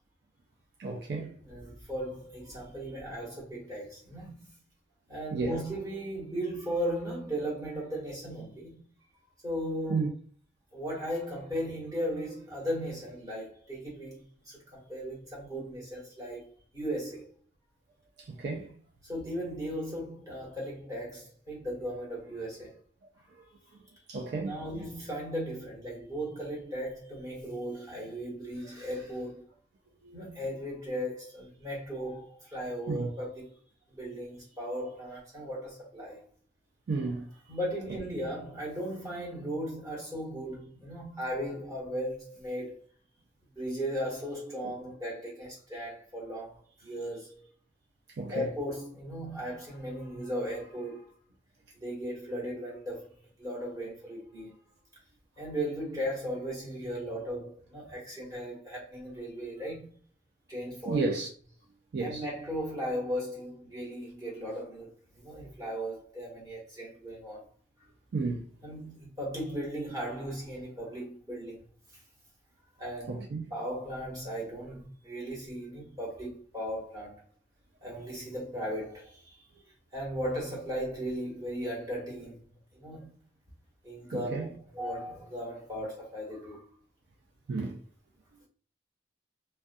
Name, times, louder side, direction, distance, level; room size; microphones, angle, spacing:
voice 1, 0.8-1.4 5.3-5.6 9.9-10.1 18.3-18.7 24.1-24.5 30.0-30.2 32.9-33.1 36.9-37.2 48.2-48.5 60.9-61.3 61.9-62.2 68.1-68.4 73.1-73.4 84.1-84.5 87.5-87.8, right 3 dB, 60° right, 0.4 m, -32 dB
voice 2, 1.4-4.3 5.1-8.8 9.4-10.1 10.7-17.3 19.0-22.8 24.4-29.4 30.1-33.5 33.9-36.2 37.5-42.8 43.5-47.5 48.3-51.1 51.8-53.1 53.4-54.5 55.4-59.9 60.5-61.1 62.0-67.4 68.6-71.6 72.8-73.2 73.5-77.2 77.8-79.4 79.9-82.4 82.7-83.1 83.8-86.7, equal, 20° right, 1.1 m, -37 dB
2.3 x 2.2 x 2.5 m
head